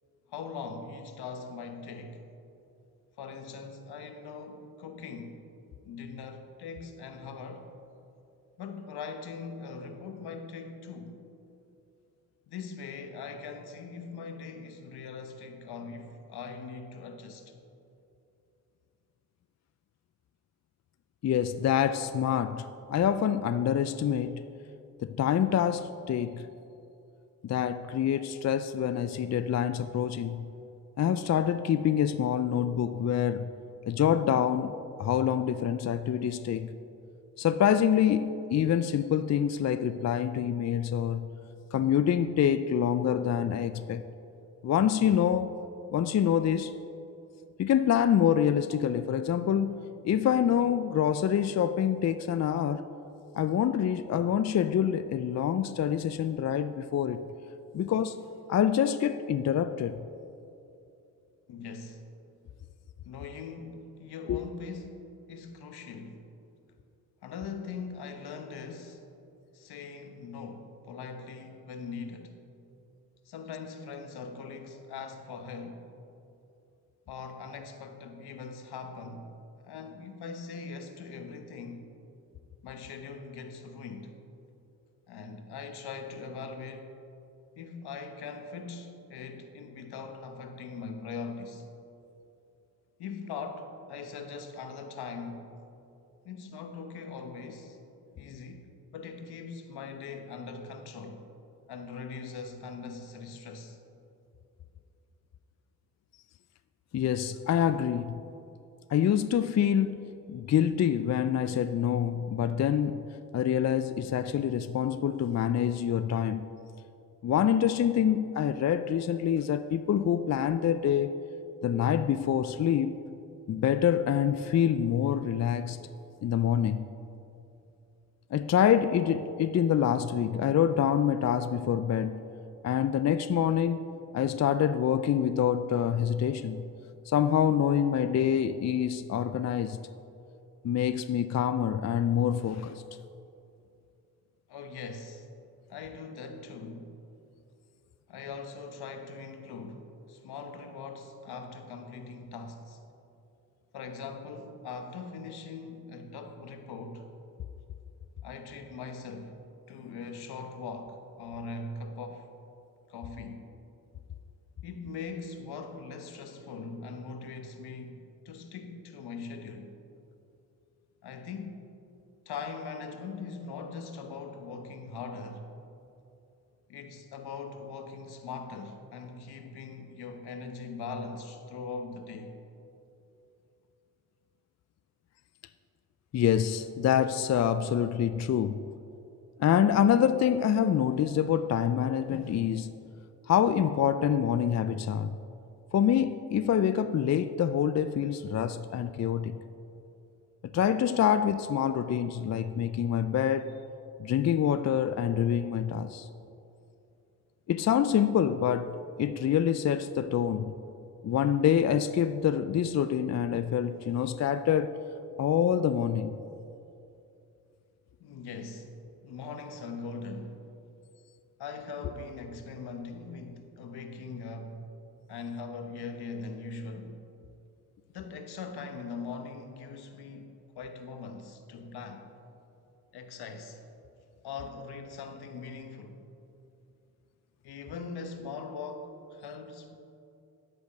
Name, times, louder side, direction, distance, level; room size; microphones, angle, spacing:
voice 1, 0.3-2.2 3.2-5.4 5.8-7.7 8.6-11.2 12.5-17.5 61.5-62.0 63.0-66.2 67.2-69.0 69.5-72.4 73.2-75.8 77.1-79.3 79.6-81.9 82.6-84.1 85.1-86.9 87.6-91.6 93.0-95.5 96.2-97.8 98.2-98.7 98.9-101.2 101.7-103.8 144.5-145.3 145.7-147.0 148.1-152.8 153.7-157.1 158.2-159.4 159.7-162.3 162.9-163.5 164.6-169.7 171.0-171.5 172.3-175.5 176.7-182.3 218.0-218.7 219.0-220.4 221.4-224.7 225.1-227.0 227.9-232.1 232.9-233.6 234.2-236.0 237.4-239.8, left 5 dB, 80° left, 1.0 m, -41 dB
voice 2, 21.2-24.4 25.0-26.5 27.4-30.5 31.0-33.5 33.9-34.7 35.0-36.7 37.4-41.3 41.7-44.0 44.6-45.5 45.9-46.8 47.6-52.8 53.3-57.2 57.7-58.2 58.5-60.1 64.3-64.4 106.9-108.2 108.9-113.0 113.3-116.5 117.2-121.2 121.6-123.0 123.5-125.8 126.2-126.9 128.3-132.2 132.6-133.9 134.1-136.6 137.1-139.8 140.6-142.8 186.1-188.6 189.4-192.7 193.3-195.2 195.7-199.4 200.5-203.5 204.0-206.1 207.5-210.5 211.0-214.8 215.2-216.2, left 9 dB, 45° left, 0.5 m, -26 dB
11.0 x 8.1 x 5.1 m
supercardioid pair, 50°, 38 cm